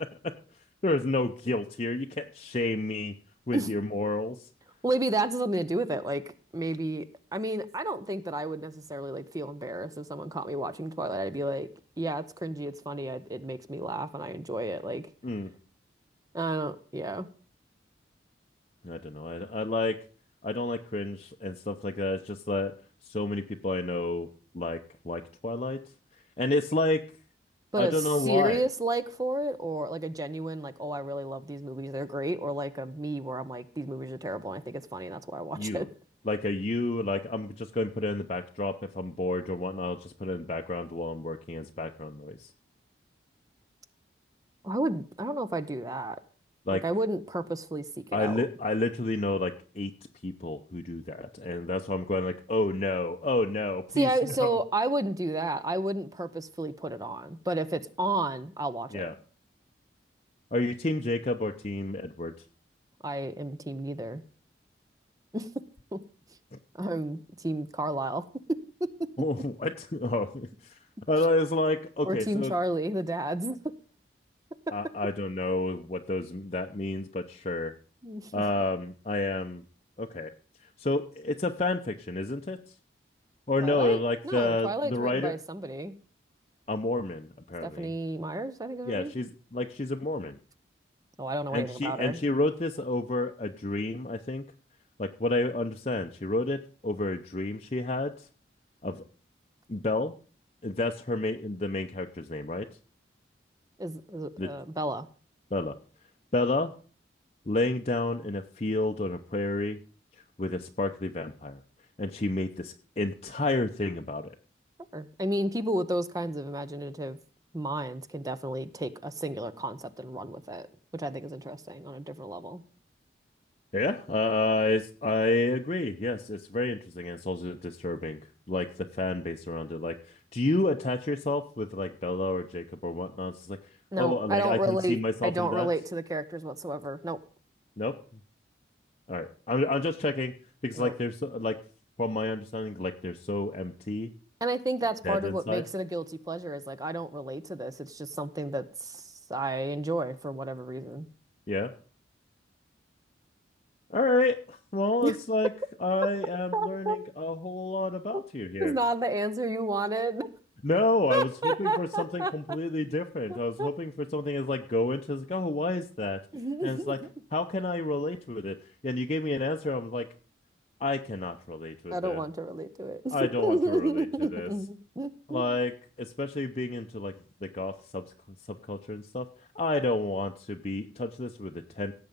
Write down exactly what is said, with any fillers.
There is no guilt here. You can't shame me with your morals. Well, maybe that's something to do with it. Like maybe, I mean, I don't think that I would necessarily like feel embarrassed if someone caught me watching Twilight. I'd be like, yeah, it's cringy, it's funny, I, it makes me laugh, and I enjoy it. Like, mm. I don't, yeah. I don't know. I, I like, I don't like cringe and stuff like that. It's just that so many people I know like like Twilight, and it's like. But I don't know why. A serious like for it, or like a genuine like, oh, I really love these movies, they're great, or like a me where I'm like, these movies are terrible and I think it's funny and that's why I watch you. it. Like a you, like I'm just going to put it in the backdrop if I'm bored or whatnot. I'll just put it in the background while I'm working as background noise. I would, I don't know if I do that. Like, like I wouldn't purposefully seek it I out. Li I literally know like eight people who do that, and that's why I'm going like, oh no, oh no. See, I, so I wouldn't do that. I wouldn't purposefully put it on, but if it's on, I'll watch yeah. it. Are you Team Jacob or Team Edward? I am Team neither. I'm Team Carlisle. Oh, what? Oh, I was like, okay, or Team so... Charlie, the dads. I, I don't know what those that means, but sure. Um, I am okay. So it's a fan fiction, isn't it? Or Twilight? no, like no, the Twilight's the writer by somebody. A Mormon, apparently. Stephenie Meyers, I think. Yeah, name? she's like she's a Mormon. Oh, I don't know anything and she, about her. And she wrote this over a dream, I think. Like what I understand, she wrote it over a dream she had of Belle. That's her main, the main character's name, right? Is, is uh, Bella. Bella. Bella laying down in a field on a prairie with a sparkly vampire. And she made this entire thing about it. Sure. I mean, people with those kinds of imaginative minds can definitely take a singular concept and run with it, which I think is interesting on a different level. Yeah, uh, I agree. Yes, it's very interesting, and it's also disturbing, like the fan base around it. Like, do you attach yourself with like Bella or Jacob or whatnot? It's like, no, oh, like, I don't I can relate. See myself I don't relate to the characters whatsoever. Nope. Nope. All right, I'm I'm just checking because like there's so, like from my understanding, like they're so empty. And I think that's part of what inside. makes it a guilty pleasure. Is like I don't relate to this. It's just something that's I enjoy for whatever reason. Yeah. All right. Well, it's like I am learning a whole lot about you here. It's not the answer you wanted. No, I was hoping for something completely different. I was hoping for something that's like go into like, oh, why is that? And it's like, how can I relate with it? And you gave me an answer. I was like, I cannot relate with it. I don't it. want to relate to it. I don't want to relate to this. Like, especially being into like the goth sub subculture and stuff. I don't want to be touch this with a ten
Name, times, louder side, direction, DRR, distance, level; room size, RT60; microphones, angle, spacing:
voice 1, 0.8-3.1 3.5-4.4 15.2-15.5 18.8-20.0 20.4-22.7 23.1-24.3 24.5-24.8 25.0-25.8 26.4-27.0 27.8-28.6 35.6-35.9 36.3-42.5 46.7-46.8 48.1-49.9 50.2-54.5 58.9-59.1 60.5-62.3 69.2-70.7 71.1-72.5 74.7-77.7 78.3-79.6 80.0-80.3 80.8-82.6 83.5-85.3 86.7-87.9 88.9-90.4 91.5-94.4 95.0-98.3 98.8-99.0 99.7-100.1 100.6-102.7 104.4-104.5 105.5-105.7 106.3-106.7 107.5-109.8 110.4-111.6 112.0-114.3 123.7-128.2 128.5-133.6 134.0-135.7 137.8-137.9 139.1-140.3 140.6-141.6 142.0-144.1 145.0-145.6 151.5-151.7 153.9-155.5 155.8-158.7 160.6-166.2 166.6-167.0 167.3-168.6 168.8-170.1 170.8-172.2 173.1-174.1 174.3-174.5 175.3-177.1 177.4-178.0 178.5-179.3 179.5-181.9, left 2 dB, 35° left, 4 dB, 0.7 m, -30 dB
voice 2, 4.8-6.2 6.5-7.1 7.3-11.7 12.0-15.1 16.3-17.3 27.7-27.9 28.2-35.9 44.6-46.2 46.7-48.3 54.0-59.1 63.0-64.2 65.3-65.5 65.9-66.0 66.8-68.2 68.8-68.9 72.0-73.6 78.0-78.3 83.6-85.9 87.6-89.1 91.2-92.2 103.8-105.1 114.9-117.2 117.5-120.7 120.9-122.6 133.9-137.2 140.7-140.9 144.4-151.1 155.0-155.2 156.5-157.0 158.1-158.2 158.6-160.3 161.1-162.6 163.3-163.7 166.3-167.1 171.9-175.6, right 1 dB, 20° right, 13 dB, 0.8 m, -31 dB
16.5 x 7.6 x 5.3 m, 0.40 s
head